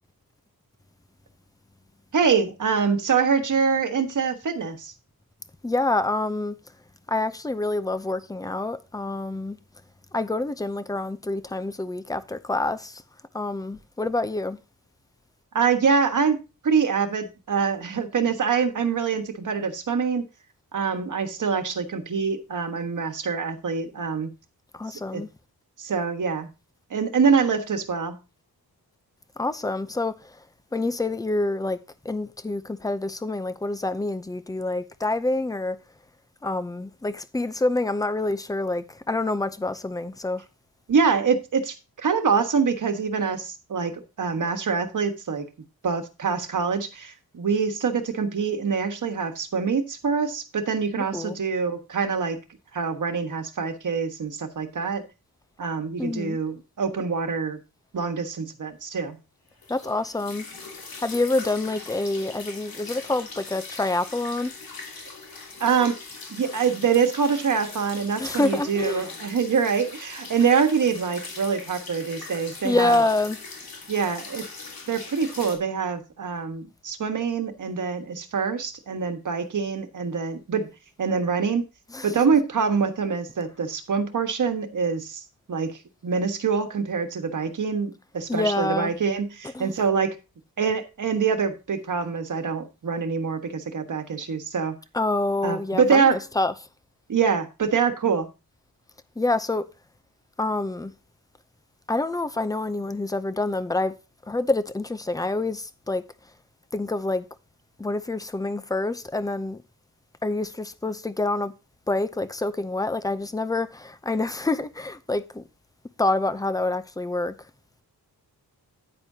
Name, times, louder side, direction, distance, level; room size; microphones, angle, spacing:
voice 1, 2.1-4.9 15.5-16.4 16.6-20.3 20.7-24.3 25.1-25.2 25.8-26.5 26.9-28.2 40.9-45.5 45.8-52.4 52.7-55.0 55.6-57.6 57.9-59.2 65.6-66.0 66.3-73.0 73.9-74.5 74.9-80.7 81.0-81.7 82.0-85.2 85.5-90.2 90.6-94.8 95.4-96.2 97.1-98.3, right 6 dB, 55° right, 1.4 m, -25 dB
voice 2, 5.6-6.6 7.1-9.6 10.1-13.0 13.3-14.6 24.7-25.3 29.4-30.4 30.7-31.8 32.0-35.8 36.4-40.4 50.9-51.4 56.0-56.4 59.7-60.4 61.0-64.5 68.2-69.1 72.6-73.4 81.9-82.3 88.3-89.0 89.5-89.7 94.9-96.5 99.2-99.6 100.4-100.9 101.9-103.9 104.2-106.0 106.7-107.3 107.8-109.6 110.2-111.5 111.9-115.4 116.0-117.4, left 2 dB, 10° left, 0.6 m, -27 dB
sound 1, 59.6-75.6, left 4 dB, 65° left, 3.0 m, -41 dB
9.8 x 9.6 x 2.8 m
wide cardioid pair, 165°, 38 cm